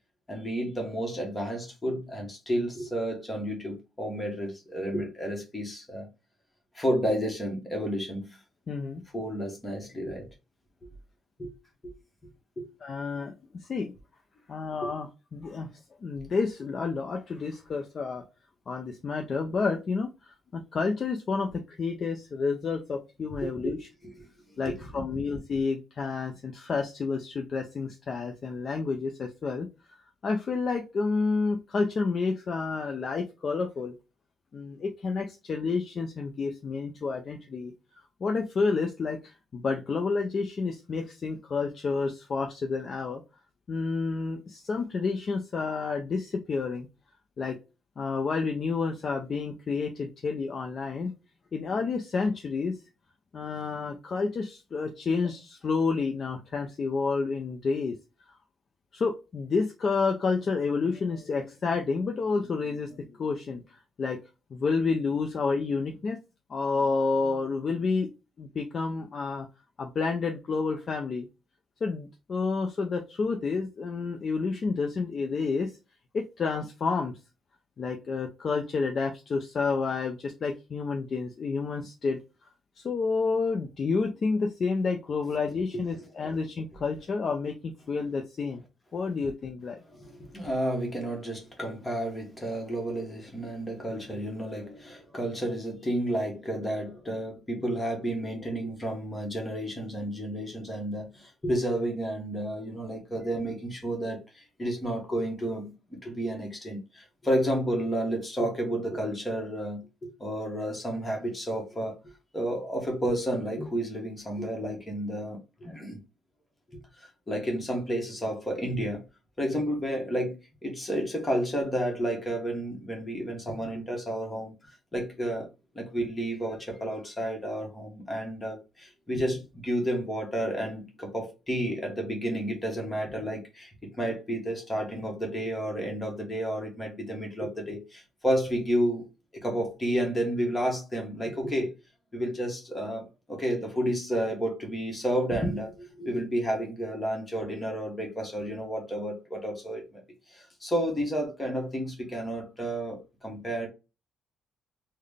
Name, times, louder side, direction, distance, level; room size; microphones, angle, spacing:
voice 1, 0.3-6.1 6.7-8.3 9.1-10.3 11.4-11.5 11.8-11.9 12.6-12.7 14.8-14.9 23.4-23.8 24.6-25.0 85.7-85.8 89.9-112.0 112.3-116.0 116.7-119.0 119.4-124.5 124.9-125.5 125.7-139.0 139.3-141.7 142.1-150.0 150.3-153.7, equal, 15° left, 1.0 m, -31 dB
voice 2, 8.7-9.0 12.8-13.3 13.6-13.9 14.5-15.7 16.0-18.2 18.7-20.1 20.5-23.8 24.6-29.7 30.2-34.0 34.5-43.2 43.7-46.9 47.4-47.6 48.0-51.1 51.5-52.8 53.3-58.0 58.9-64.2 64.5-66.2 66.5-68.1 68.4-69.5 69.8-71.3 71.8-75.7 76.1-77.1 77.8-82.2 82.8-88.6 88.9-89.8, left 4 dB, 35° left, 0.4 m, -30 dB
3.8 x 2.1 x 3.3 m
cardioid pair, 175°, 0 cm